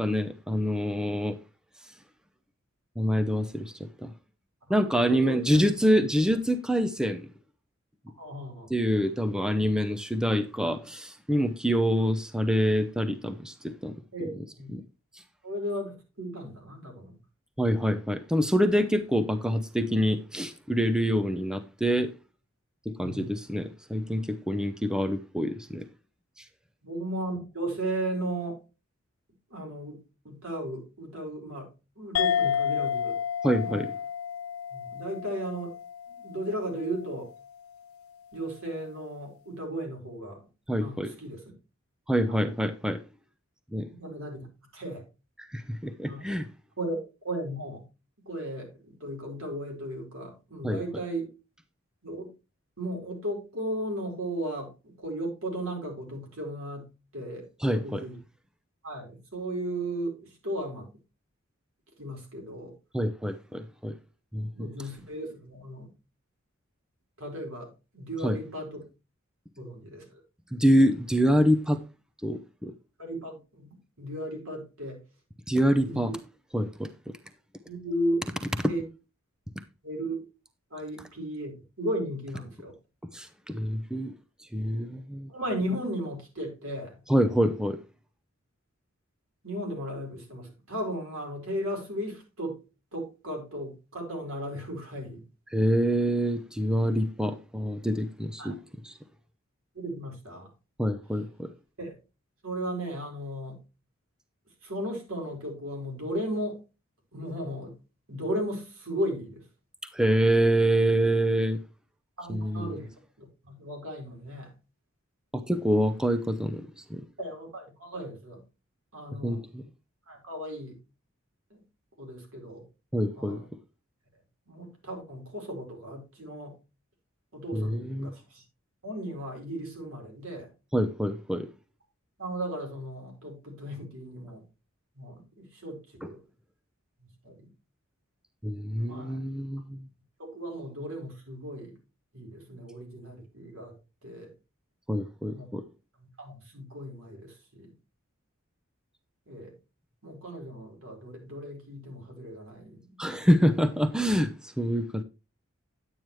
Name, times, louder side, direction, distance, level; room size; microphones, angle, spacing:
voice 1, 0.0-1.4 3.0-4.1 4.7-7.2 8.7-13.9 14.7-14.8 17.6-22.1 22.9-25.9 26.4-26.5 33.4-33.9 40.7-41.1 42.1-43.0 43.7-43.9 45.5-46.5 50.6-50.8 57.6-58.1 62.9-64.0 64.3-64.7 68.2-68.4 70.5-71.8 72.2-72.7 75.5-76.1 76.5-76.9 83.1-84.1 84.5-85.3 87.1-87.8 95.5-98.6 98.8-98.9 100.8-101.5 109.9-111.6 112.3-112.8 115.3-117.0 119.2-119.6 122.9-123.4 127.5-128.1 130.7-131.5 138.4-139.9 144.9-145.6 153.0-155.0, equal, 5° right, 0.6 m, -26 dB
voice 2, 5.1-5.6 8.1-8.7 14.1-14.7 15.4-17.2 23.0-23.2 26.8-28.6 29.5-31.7 32.0-33.2 33.6-33.8 34.7-35.8 36.1-37.3 38.3-40.5 40.8-41.4 42.3-42.4 43.9-44.5 44.7-45.0 46.1-46.2 46.8-47.8 48.3-51.3 52.0-52.3 52.8-58.2 58.8-60.9 62.0-62.7 64.5-65.9 67.2-68.8 69.6-70.2 73.0-75.0 75.8-76.1 77.7-78.2 78.6-78.8 79.8-80.2 80.7-82.7 85.3-87.0 89.4-92.6 92.9-95.2 98.4-98.5 99.7-100.5 101.8-102.0 102.4-103.6 104.6-106.6 107.1-107.8 108.1-109.4 112.2-112.9 113.2-114.5 117.2-118.4 118.9-119.5 120.1-120.7 121.5-121.6 122.0-122.6 123.1-123.5 124.5-126.6 127.3-128.4 128.8-130.5 132.2-134.4 134.9-136.2 137.0-137.5 138.9-139.2 140.2-141.8 142.1-143.7 144.0-144.3 145.3-145.5 146.0-147.7 149.3-149.5 150.0-153.0, right 1 dB, 70° right, 4.7 m, -35 dB
sound 1, 32.1-37.1, left 8 dB, 85° left, 0.4 m, -31 dB
10.5 x 9.0 x 3.1 m
head